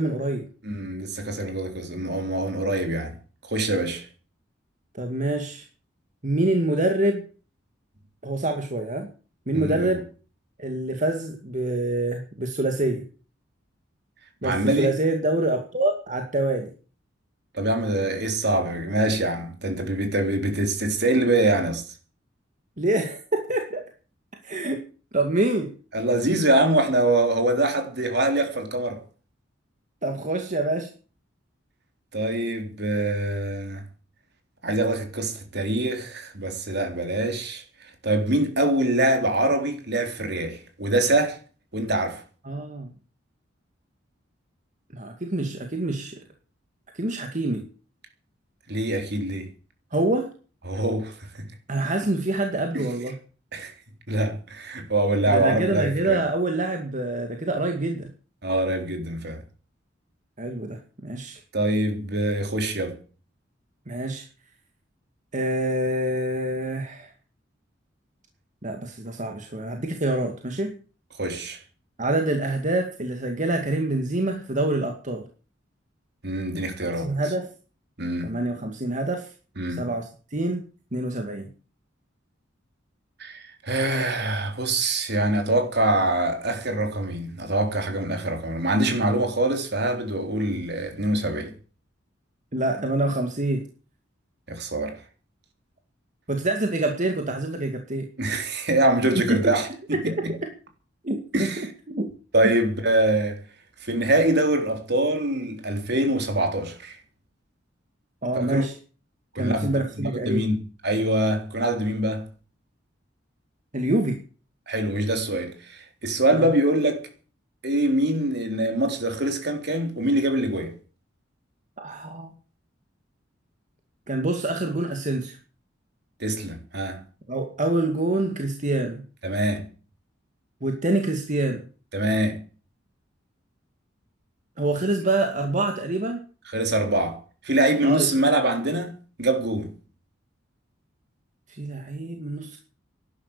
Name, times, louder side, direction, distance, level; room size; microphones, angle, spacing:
voice 1, 0.0-0.5 4.9-5.6 6.2-7.2 8.2-9.1 9.5-10.0 10.6-13.0 14.4-16.7 22.8-23.8 24.4-24.8 25.1-25.7 30.0-30.9 42.4-42.9 44.9-46.2 46.9-47.6 49.9-50.3 51.7-53.1 55.3-58.1 60.4-61.4 63.9-64.3 65.3-67.1 68.6-70.7 72.0-75.2 77.0-77.5 78.2-79.3 79.8-80.1 80.3-80.6 80.9-81.5 92.5-93.6 96.3-98.0 99.2-99.5 100.0-100.4 101.0-102.1 108.2-108.7 109.4-110.5 113.7-114.2 116.3-116.4 121.8-122.3 124.1-125.4 127.3-129.0 130.6-131.6 134.6-136.2 137.8-138.1 141.6-142.6, right 2 dB, 40° right, 2.2 m, -26 dB
voice 2, 0.6-3.2 3.4-4.1 9.5-10.0 14.4-14.9 17.5-21.8 25.9-29.0 32.1-33.8 34.6-41.4 41.7-42.2 48.7-49.5 50.7-51.5 52.7-52.9 53.5-53.7 54.1-56.2 58.4-59.4 61.5-63.0 71.2-71.6 76.2-77.1 78.0-78.3 79.6-79.9 83.2-91.5 94.5-95.0 98.2-99.7 100.0-100.3 101.3-101.6 102.3-103.4 103.8-107.0 108.4-108.6 109.4-110.6 110.8-112.2 114.7-117.0 117.6-120.7 126.2-127.0 129.2-129.7 131.9-132.4 136.5-138.9 139.2-139.7, right 1 dB, 60° right, 3.7 m, -24 dB
12.0 x 11.0 x 8.4 m
head